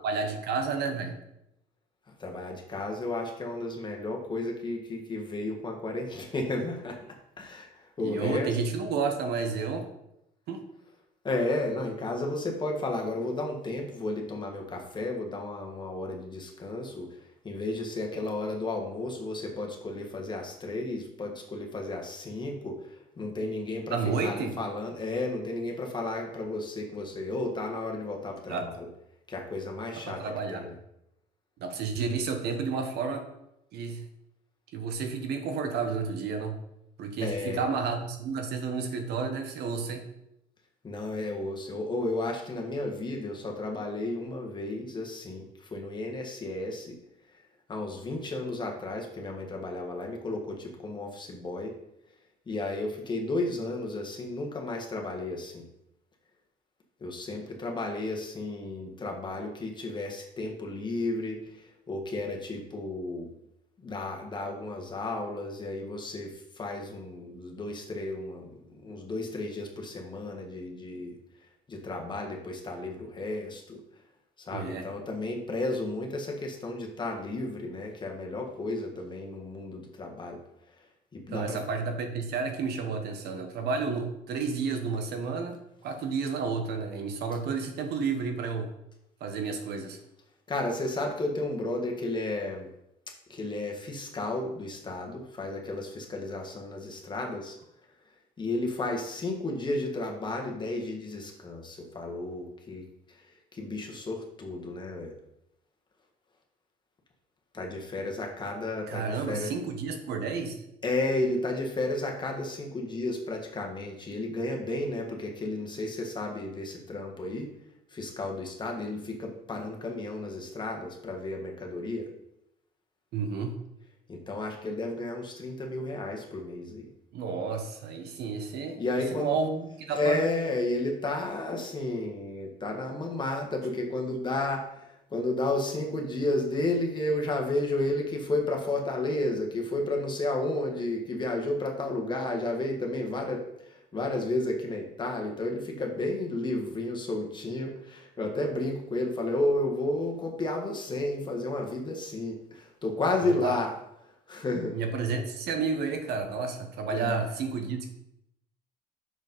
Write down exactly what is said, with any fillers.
Trabalhar de casa, né, velho? Trabalhar de casa eu acho que é uma das melhores coisas que, que, que veio com a quarentena. O E eu, tem gente resto. que não gosta, mas eu. hum, É, não, em casa você pode falar, agora eu vou dar um tempo, vou ali tomar meu café, vou dar uma, uma hora de descanso. Em vez de ser aquela hora do almoço, você pode escolher fazer às três, pode escolher fazer às cinco. Não tem ninguém para À ficar noite? ali falando. É, não tem ninguém para falar para você que você, ou tá na hora de voltar pro Dá, trabalho, que é a coisa mais dá pra chata que tem. trabalhar. Dá pra você gerir seu tempo de uma forma que, que você fique bem confortável durante o dia, não? Porque ficar amarrado de segunda a sexta no escritório deve ser osso, hein? Não é osso. Eu, ou eu acho que na minha vida eu só trabalhei uma vez assim, que foi no I N S S, há uns vinte anos atrás, porque minha mãe trabalhava lá e me colocou tipo como office boy. E aí eu fiquei dois anos assim, nunca mais trabalhei assim. Eu sempre trabalhei assim, trabalho que tivesse tempo livre, ou que era tipo dar, dar algumas aulas, e aí você faz uns dois, três, uma- uns dois, três dias por semana de, de, de trabalho, depois está livre o resto, sabe? Então eu É. também prezo muito essa questão de estar livre, né? Que é a melhor coisa também no mundo do trabalho. E Não, na, essa parte da penitenciária que me chamou a atenção, né? Eu trabalho no- três dias numa semana, quatro dias na outra, né? E me sobra todo esse tempo livre para eu fazer minhas coisas. Cara, você sabe que eu tenho um brother que ele é que ele é fiscal do estado, faz aquelas fiscalizações nas estradas, e ele faz cinco dias de trabalho e dez dias de descanso. Você falou que que bicho sortudo, né, velho? Tá de férias a cada, tá de Caramba, férias. cinco dias por dez? É, ele tá de férias a cada cinco dias praticamente. E ele ganha bem, né? Porque aquele, não sei se você sabe desse trampo aí, fiscal do estado, ele fica parando caminhão nas estradas para ver a mercadoria. Uhum. Então acho que ele deve ganhar uns trinta mil reais por mês aí. Nossa, aí sim, E esse, aí esse é um quando. algo que dá pra. É, ele tá assim, tá na mamata, porque quando dá. Quando dá os cinco dias dele, eu já vejo ele que foi para Fortaleza, que foi para não sei aonde, que viajou para tal lugar, já veio também várias, várias vezes aqui na Itália, então ele fica bem livrinho, soltinho. Eu até brinco com ele, falei, ô, eu vou copiar você, hein, fazer uma vida assim. Tô quase Opa, lá. me apresenta esse amigo aí, cara. Nossa, trabalhar cinco dias.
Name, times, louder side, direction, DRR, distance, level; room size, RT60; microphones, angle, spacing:
voice 1, 0.0-1.2 8.0-9.9 10.5-10.6 23.9-24.6 28.5-28.7 29.9-30.7 31.6-33.2 33.7-34.0 34.7-36.6 37.0-40.0 74.5-74.9 81.3-88.7 89.2-90.0 108.9-110.6 123.1-123.5 127.1-130.2 153.2-153.5 154.7-157.9, right 5 dB, 75° right, 6 dB, 1.1 m, -31 dB
voice 2, 2.2-7.0 7.4-7.7 8.0-8.6 11.2-17.1 17.4-22.8 23.2-28.9 29.3-30.2 30.5-30.7 37.2-37.6 40.8-47.0 47.7-51.7 52.5-55.6 57.0-63.3 63.8-68.5 68.7-71.2 71.7-73.8 74.4-80.4 81.1-81.6 90.5-92.7 93.3-97.6 98.4-102.8 103.5-105.1 107.5-109.5 110.8-117.5 117.9-122.1 124.1-126.9 128.8-129.3 129.9-153.7 154.3-154.8 156.9-157.2, left 2 dB, 25° left, 1 dB, 1.6 m, -32 dB
6.3 x 5.2 x 5.4 m, 0.82 s
cardioid pair, 110°, 17 cm